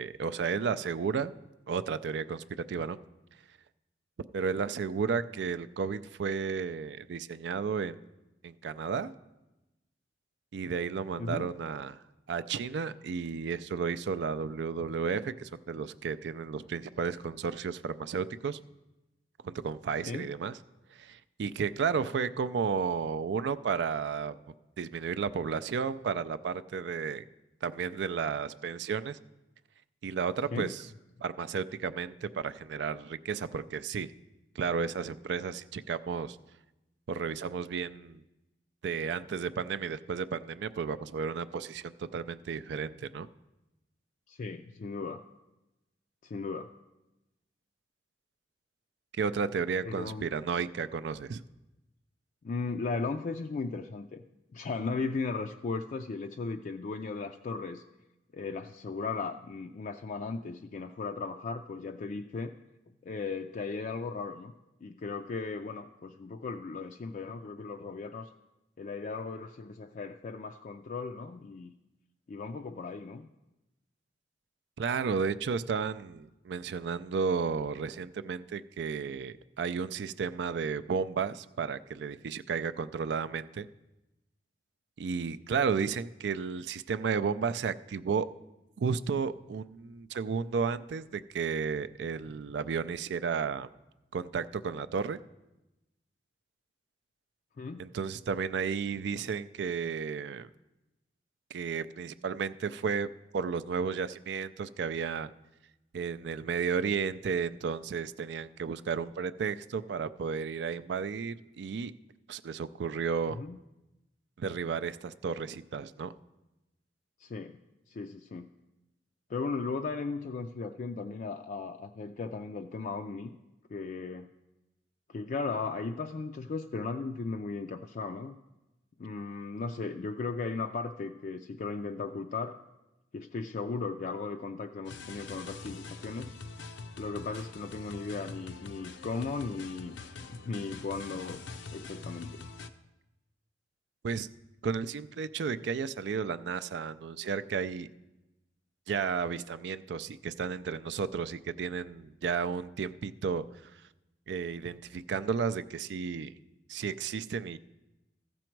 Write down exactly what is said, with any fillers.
eh, o sea, él asegura, otra teoría conspirativa, ¿no? Pero él asegura que el COVID fue diseñado en, en Canadá y de ahí lo Ujú. mandaron a, a China y esto lo hizo la W W F, que son de los que tienen los principales consorcios farmacéuticos, junto con Pfizer y Sí. demás. Y que claro, fue como uno para disminuir la población, para la parte de también de las pensiones, y la otra Sí. pues farmacéuticamente para generar riqueza, porque sí, claro, esas empresas si checamos o revisamos bien de antes de pandemia y después de pandemia, pues vamos a ver una posición totalmente diferente, ¿no? Sí, sin duda, sin duda. ¿Qué otra teoría Pero conspiranoica conoces? mm, la del once es muy interesante. O sea, nadie tiene respuestas y el hecho de que el dueño de las torres eh, las asegurara mm, una semana antes y que no fuera a trabajar, pues ya te dice eh, que ahí hay algo raro, ¿no? Y creo que, bueno, pues un poco lo de siempre, ¿no? Creo que los gobiernos, eh, la idea del gobierno siempre es ejercer más control, ¿no? Y, y va un poco por ahí, ¿no? Claro, de hecho estaban mencionando recientemente que hay un sistema de bombas para que el edificio caiga controladamente. Y claro, dicen que el sistema de bombas se activó justo un segundo antes de que el avión hiciera contacto con la torre. ¿Mm? Entonces también ahí dicen que, que principalmente fue por los nuevos yacimientos que había en el Medio Oriente, entonces tenían que buscar un pretexto para poder ir a invadir y pues, les ocurrió Ujú. derribar estas torrecitas, ¿no? Sí, sí, sí, sí. Pero bueno, luego también hay mucha consideración también a- a- acerca también del tema OVNI, que, que claro, ahí pasan muchas cosas, pero nadie entiende muy bien qué ha pasado, ¿no? Mm, no sé, yo creo que hay una parte que sí que lo intenta ocultar y estoy seguro que algo de contacto hemos tenido con otras civilizaciones. Lo que pasa es que no tengo ni idea ni, ni cómo ni, ni cuándo exactamente. Pues con el simple hecho de que haya salido la NASA a anunciar que hay ya avistamientos y que están entre nosotros y que tienen ya un tiempito eh, identificándolas de que sí, sí existen y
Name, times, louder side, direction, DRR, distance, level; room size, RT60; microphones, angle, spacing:
voice 1, 0.0-1.3 1.7-3.0 4.3-8.0 8.4-9.1 10.5-12.0 12.3-18.6 19.4-20.6 20.9-24.4 24.8-27.2 27.6-29.2 30.0-30.9 31.2-34.1 34.6-36.4 37.1-38.2 38.8-43.3 49.1-51.4 74.8-83.7 85.0-88.3 88.8-93.7 94.1-95.2 97.8-100.5 101.5-103.1 103.3-105.3 105.9-111.9 112.3-113.4 114.4-116.1 144.0-144.3 144.6-147.9 148.9-153.4 154.3-156.3 156.7-157.6, right 6 dB, 70° right, 13 dB, 0.4 m, -33 dB
voice 2, 44.3-45.2 46.2-46.7 49.8-50.3 52.4-54.2 54.5-57.8 58.3-62.5 63.0-64.5 64.8-68.3 68.8-71.7 72.3-73.3 97.6-97.9 113.4-113.6 117.2-117.6 117.9-118.5 119.3-123.4 123.7-124.3 125.1-128.4 129.0-132.6 133.1-136.3 137.0-141.4 141.7-142.4, left 4 dB, 45° left, 5 dB, 0.3 m, -36 dB
sound 1, 134.9-142.7, left 4 dB, 90° left, 0.6 m, -44 dB
14.5 x 6.1 x 4.5 m, 0.99 s
head